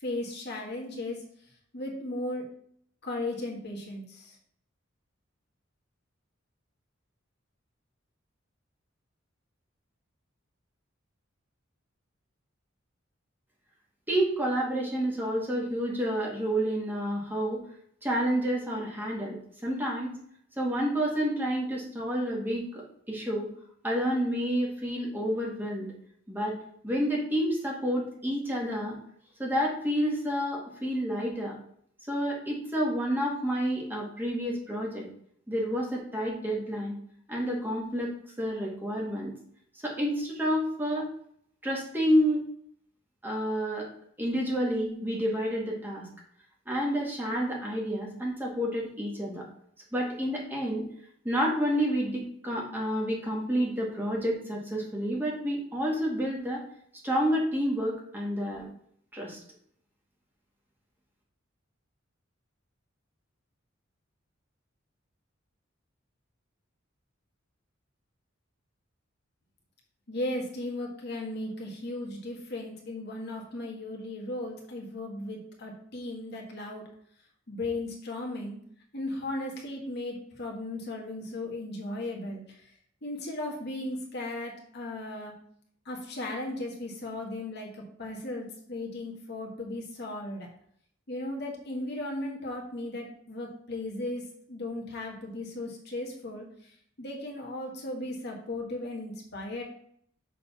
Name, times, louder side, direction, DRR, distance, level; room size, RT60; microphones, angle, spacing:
voice 1, 0.0-1.2 1.7-2.4 3.0-4.4 70.1-76.8 77.5-78.6 78.9-85.3 85.8-90.5 91.1-99.6, left 2 dB, 55° left, 0 dB, 1.6 m, -36 dB
voice 2, 14.1-17.6 18.0-20.2 20.6-23.5 23.8-25.9 26.3-26.6 26.8-29.0 29.4-31.6 32.1-35.1 35.5-37.0 37.3-39.3 39.8-41.1 41.6-42.4 43.2-43.9 44.2-46.1 46.7-49.5 49.9-50.9 51.2-56.6 57.0-58.6 59.1-59.4, equal, 10° right, -3 dB, 1.9 m, -29 dB
6.5 x 4.0 x 5.7 m, 0.64 s
head